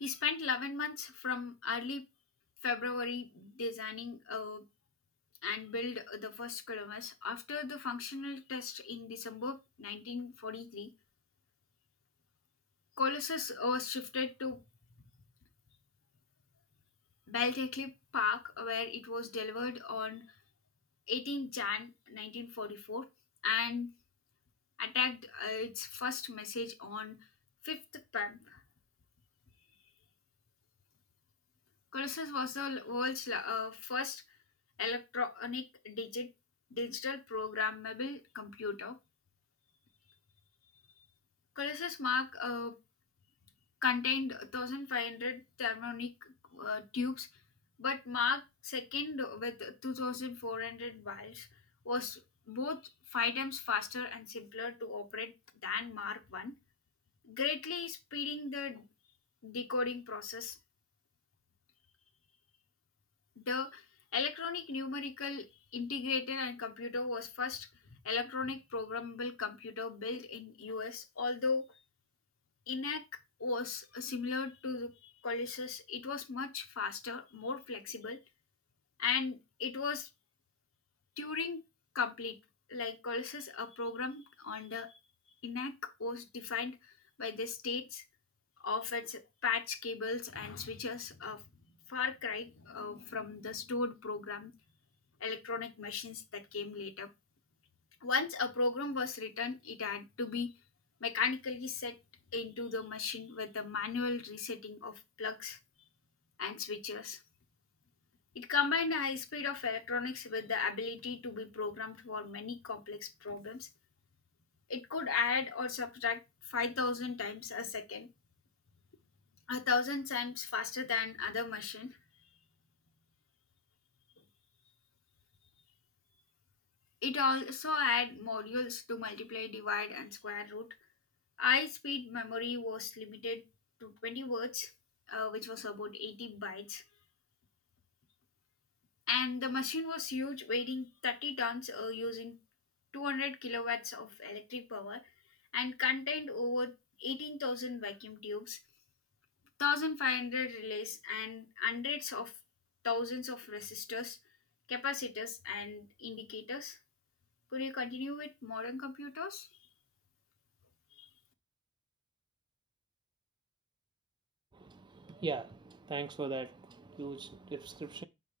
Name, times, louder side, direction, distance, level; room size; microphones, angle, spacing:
voice 1, 0.0-2.0 2.6-4.6 5.4-10.9 13.0-14.6 17.3-20.2 21.1-23.0 23.4-23.9 24.8-27.2 27.6-28.6 31.9-34.2 34.8-36.3 36.7-39.0 41.6-42.7 43.8-47.3 47.8-51.5 51.8-52.2 52.5-52.8 53.1-55.3 55.6-56.5 57.2-58.8 59.4-60.6 63.4-63.8 64.1-65.4 65.7-67.7 68.0-71.6 72.7-73.0 73.4-78.2 79.0-80.1 81.2-81.6 81.9-82.4 82.7-84.9 85.4-86.7 87.2-88.0 88.6-91.4 91.9-94.5 95.2-97.1 98.0-100.5 101.0-102.0 102.3-105.6 106.4-107.2 108.3-113.7 114.7-116.2 116.5-118.1 119.5-121.9 127.0-130.7 131.4-133.4 133.8-134.7 135.1-136.8 139.1-142.4 142.9-145.0 145.5-146.7 147.0-148.6 149.6-152.3 152.8-154.2 154.7-156.8 157.5-159.5 161.0-161.1, left 4 dB, 90° left, 1.0 m, -36 dB
voice 2, 165.9-166.5 167.0-168.0, right 4 dB, 25° right, 0.4 m, -38 dB
5.6 x 4.2 x 5.1 m
head